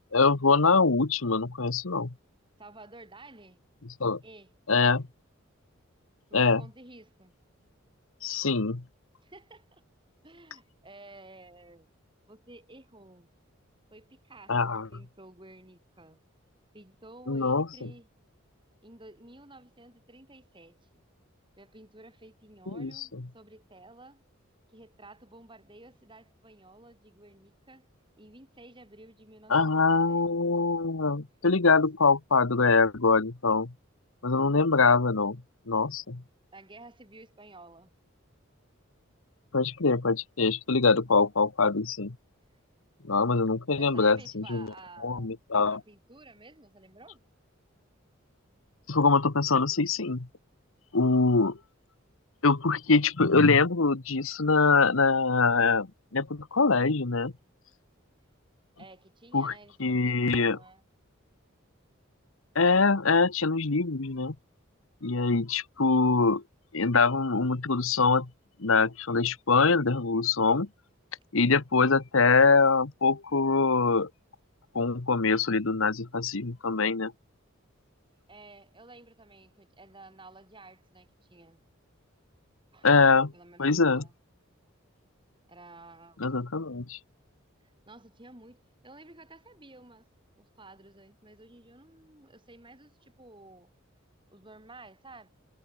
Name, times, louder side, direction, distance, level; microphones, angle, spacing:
voice 1, 0.1-2.1 4.0-4.2 4.7-5.0 6.3-6.6 8.2-8.8 14.5-14.9 17.3-17.9 22.7-23.2 29.5-33.7 34.2-35.4 35.7-36.2 39.5-42.1 43.0-44.7 45.0-45.8 48.9-50.3 50.9-51.6 52.4-55.9 56.1-57.3 59.3-59.5 59.8-60.6 62.5-64.3 65.0-66.4 66.7-68.3 68.6-70.7 71.3-74.1 74.7-77.1 82.8-83.3 83.6-84.0 86.2-87.0, left 4 dB, 80° left, 1.2 m, -24 dB
voice 2, 2.6-3.6 4.2-4.6 6.3-7.3 9.2-9.8 10.2-11.9 12.3-13.3 13.9-14.6 14.9-16.2 16.7-18.1 18.8-21.0 21.6-24.2 24.7-27.9 28.2-30.2 36.5-37.9 43.8-45.3 45.7-47.2 58.8-60.9 78.3-81.6 82.7-82.9 83.3-84.1 85.5-86.2 87.9-90.1 90.4-93.7 94.3-95.3, right 2 dB, 25° right, 7.0 m, -52 dB
head